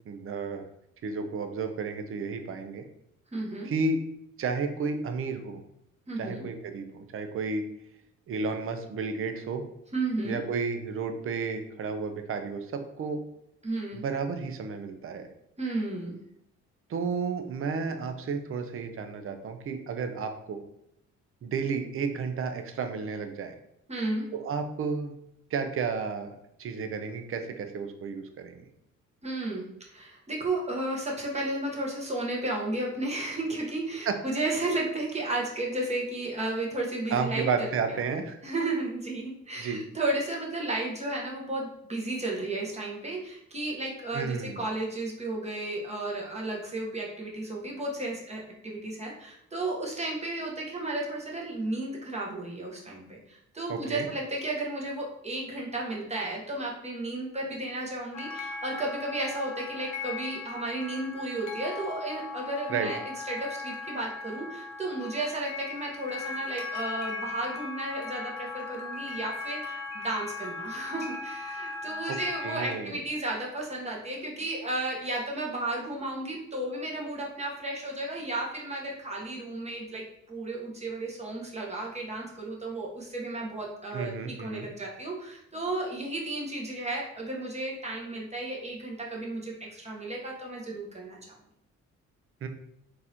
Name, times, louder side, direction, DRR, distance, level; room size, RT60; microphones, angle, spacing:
voice 1, 0.1-0.6 1.0-2.8 3.6-4.0 4.4-5.6 6.2-7.6 8.3-9.6 10.2-13.2 13.9-15.3 16.9-20.6 21.4-23.6 24.3-25.1 25.5-26.3 26.6-28.6 34.1-34.2 37.1-38.4 39.6-39.8 44.1-44.6 53.7-54.1 62.7-62.9 72.1-72.2 72.4-73.0 83.9-84.7 92.4-92.5, right 5 dB, 45° right, 7 dB, 0.5 m, -32 dB
voice 2, 3.3-3.7 6.1-6.5 9.9-10.4 13.6-14.0 15.6-16.2 23.9-24.2 29.2-38.0 38.4-91.4, right 2 dB, 20° right, -3 dB, 1.1 m, -33 dB
sound 1, 58.1-72.8, left 3 dB, 75° left, 0.7 m, -38 dB
3.8 x 2.6 x 2.8 m, 0.78 s
cardioid pair, 90°, 30 cm